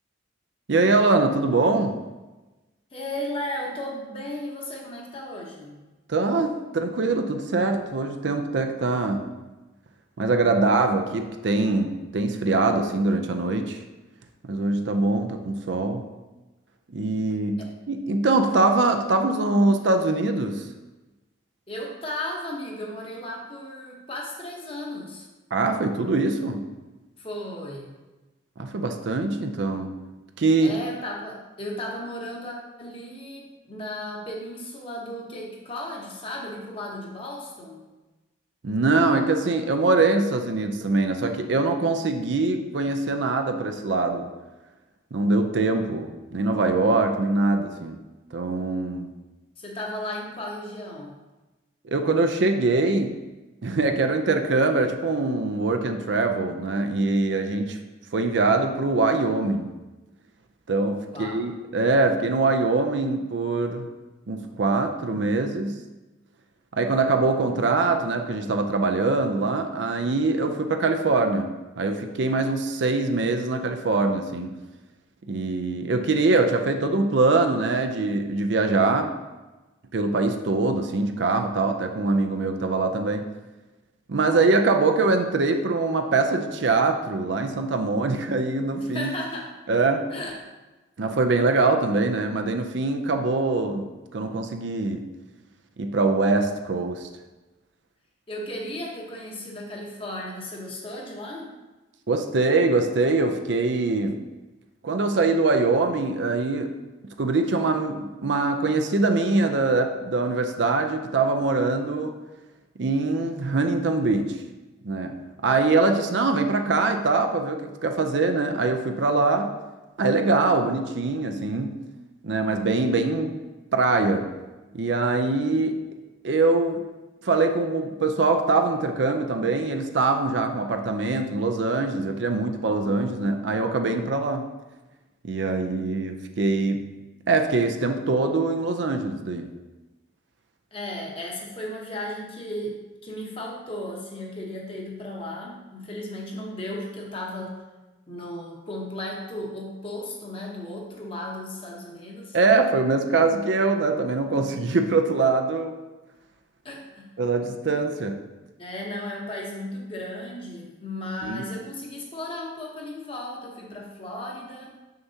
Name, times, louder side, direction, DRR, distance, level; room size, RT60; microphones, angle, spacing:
voice 1, 0.7-2.0 6.1-9.3 10.2-13.8 14.4-16.1 16.9-20.7 25.5-26.7 28.6-29.9 30.4-30.8 38.6-44.3 45.1-48.0 48.3-49.1 51.9-53.2 53.6-57.8 58.1-59.7 60.7-63.9 64.3-65.8 66.7-74.5 75.2-79.1 79.9-83.3 84.1-89.1 89.7-90.1 91.0-95.0 95.8-97.1 102.1-104.2 104.8-106.8 107.2-112.2 112.8-114.4 114.8-119.5 120.0-121.8 122.2-123.4 123.7-124.3 124.7-125.8 126.2-126.8 127.2-134.5 135.2-136.9 137.3-139.5 152.3-155.8 157.2-158.2 161.2-161.4, right 3 dB, 70° right, 6 dB, 0.5 m, -23 dB
voice 2, 2.9-5.8 17.6-17.7 21.7-25.3 27.2-27.9 30.6-37.8 49.6-51.2 61.1-61.4 88.8-89.5 90.1-90.4 98.3-101.5 140.7-147.5 148.1-152.4 156.6-157.1 158.6-164.8, left 1 dB, 30° left, -1 dB, 0.9 m, -35 dB
6.5 x 5.9 x 2.8 m, 1.1 s
head